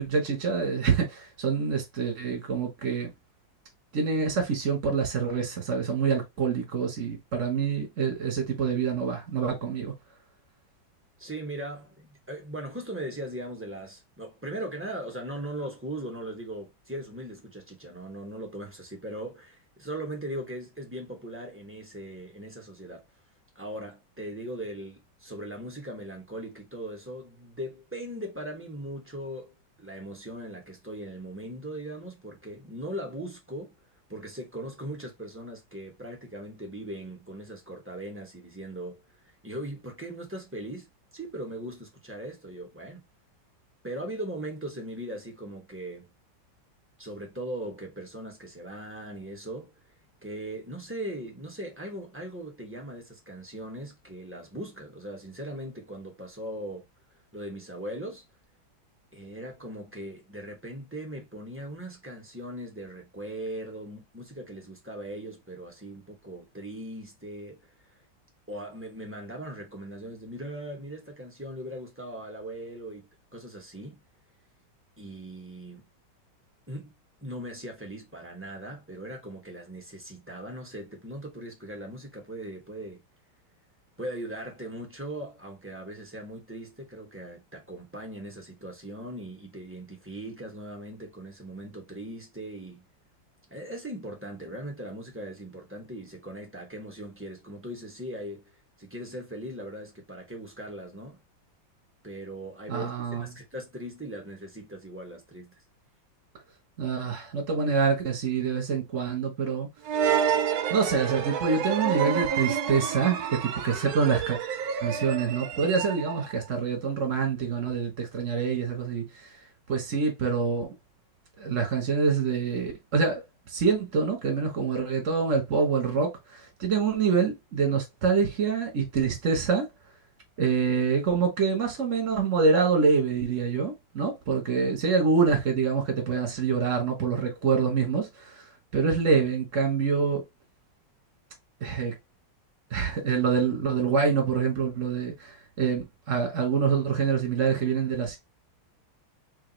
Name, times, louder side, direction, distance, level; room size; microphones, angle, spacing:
voice 1, 0.0-3.1 3.9-9.9 102.7-103.3 106.8-109.7 110.7-114.4 114.8-119.1 119.7-120.7 121.4-123.2 123.5-129.7 130.4-138.3 138.7-140.2 141.6-141.9 142.7-148.2, right 5 dB, 45° right, 1.5 m, -26 dB
voice 2, 11.2-23.0 23.5-29.5 29.8-33.7 34.1-39.0 39.4-43.0 43.8-46.1 47.0-49.7 50.2-56.9 57.3-58.2 59.1-67.7 68.5-74.0 75.0-75.9 76.7-76.9 77.2-83.0 84.0-92.8 93.5-98.5 98.8-101.2 102.0-105.5, right 1 dB, 10° right, 0.7 m, -39 dB
sound 1, 109.9-116.3, right 8 dB, 70° right, 1.0 m, -29 dB
3.4 x 2.7 x 3.9 m
omnidirectional pair, 2.1 m